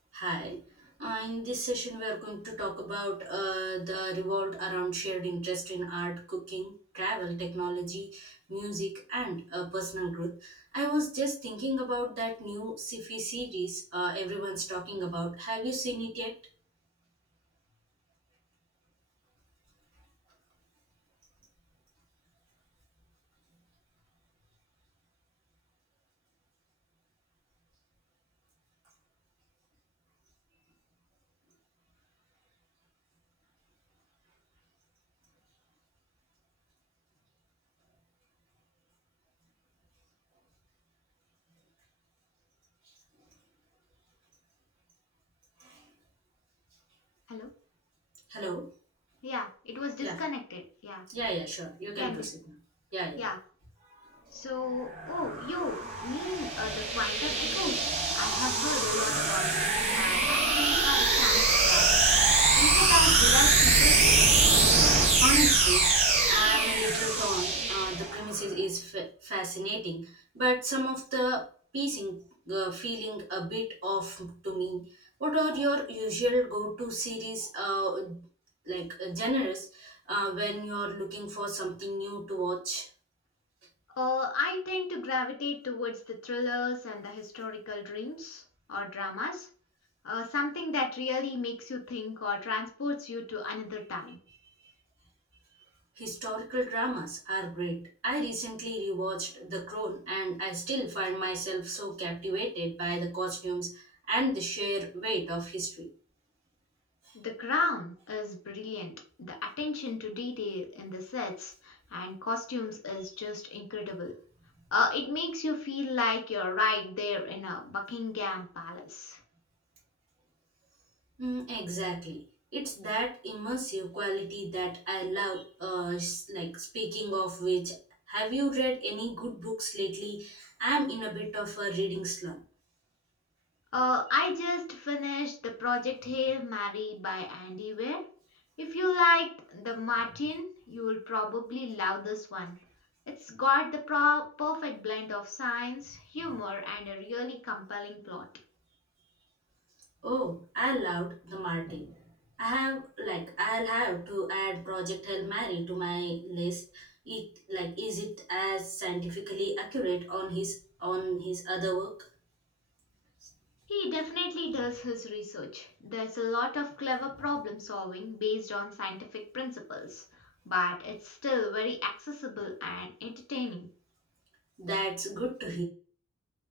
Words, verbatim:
Hi. Uh, in this session, we are going to talk about uh, the revolved around shared interest in art, cooking, travel, technology, music, and uh, personal growth. I was just thinking about that new sci-fi series uh, everyone's talking about. Have you seen it yet? Hello? Hello. Yeah, it was Yeah. disconnected. Yeah. Yeah. Yeah. Sure. You can Yeah. th- proceed now. Yeah. Yeah. Yeah. So, oh, you mean uh, the quantum echoes? I have heard a lot about it, but I haven't had a chance to start. Is it as good as people say? Honestly, I'm a little torn. Uh, the premises is f- fascinating, but some of the piecing uh, feeling a bit off to me. What are your usual go-to series, uh, like uh, genres, uh, when you're looking for something new to watch? Uh, I tend to gravitate towards the thrillers and the historical dreams or dramas. Uh, something that really makes you think or transports you to another time. Historical dramas are great. I recently rewatched The Crown and I still find myself so captivated by the costumes and the sheer weight of history. The Crown is brilliant. The attention to detail in the sets and costumes is just incredible. Uh, it makes you feel like you're right there in a Buckingham Palace. Mm, exactly. It's that immersive quality that I love. Uh, s- like speaking of which, have you read any good books lately? I'm in a bit of a reading slump. Uh, I just finished the Project Hail Mary by Andy Weir. If you liked The Martin, you will probably love this one. It's got the pro- perfect blend of science, humor, and a really compelling plot. Oh, I loved the Martin. I have like I'll have to add Project Hail Mary to my list. It like is it as scientifically accurate on his on his other work? He definitely does his research. There's a lot of clever problem solving based on scientific principles, but it's still very accessible and entertaining. That's good to hear.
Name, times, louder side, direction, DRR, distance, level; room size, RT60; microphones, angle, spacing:
voice 1, 0.1-16.3 45.6-45.8 48.3-48.7 50.0-50.2 51.1-52.3 52.9-53.3 53.9-54.2 65.1-71.4 71.7-74.8 75.2-78.2 78.6-82.9 96.0-105.9 121.2-122.2 122.5-127.8 128.1-132.4 150.0-151.9 152.4-160.5 160.8-161.9 174.6-175.6, right 1 dB, 60° right, -5 dB, 1.5 m, -33 dB
voice 2, 49.2-51.0 52.0-52.3 53.2-53.4 54.3-59.6 59.9-62.0 62.6-64.2 84.0-88.4 88.7-89.5 90.0-94.2 107.1-108.9 109.2-114.1 114.7-119.2 133.7-138.0 138.6-142.6 143.3-148.3 163.7-170.0 170.5-173.7, left 3 dB, 65° left, 4 dB, 0.6 m, -33 dB
sound 1, 54.9-68.4, right 3 dB, 30° right, 0.5 m, -24 dB
3.2 x 2.3 x 2.2 m, 0.42 s
head